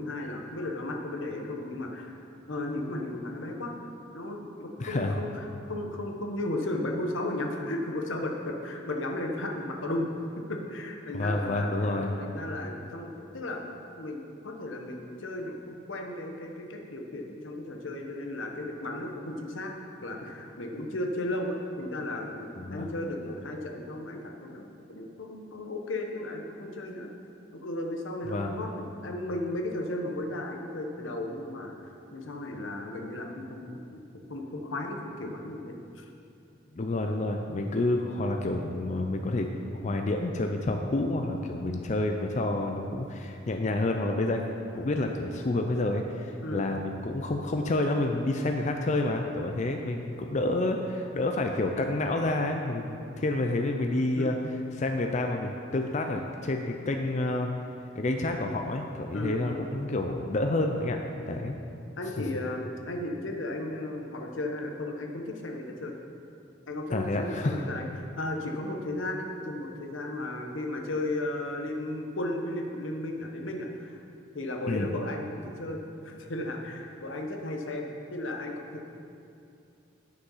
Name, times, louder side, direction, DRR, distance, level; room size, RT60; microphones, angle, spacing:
voice 1, 0.0-2.2 2.5-3.7 4.1-11.9 12.2-13.6 14.0-19.7 20.0-27.1 27.5-31.7 32.1-36.0 46.4-46.6 54.2-54.3 59.1-59.6 62.0-65.9 66.7-67.9 68.2-74.0 74.3-78.8, left 1 dB, 80° left, 2 dB, 1.1 m, -35 dB
voice 2, 4.8-5.2 11.1-12.1 22.6-22.9 28.2-28.6 36.7-39.5 39.8-44.5 44.7-54.4 54.7-57.5 57.9-61.0 61.3-61.6 62.2-62.3 66.9-67.6 74.7-74.9, left 2 dB, 35° left, 3 dB, 0.5 m, -29 dB
9.8 x 6.5 x 5.6 m, 2.6 s
head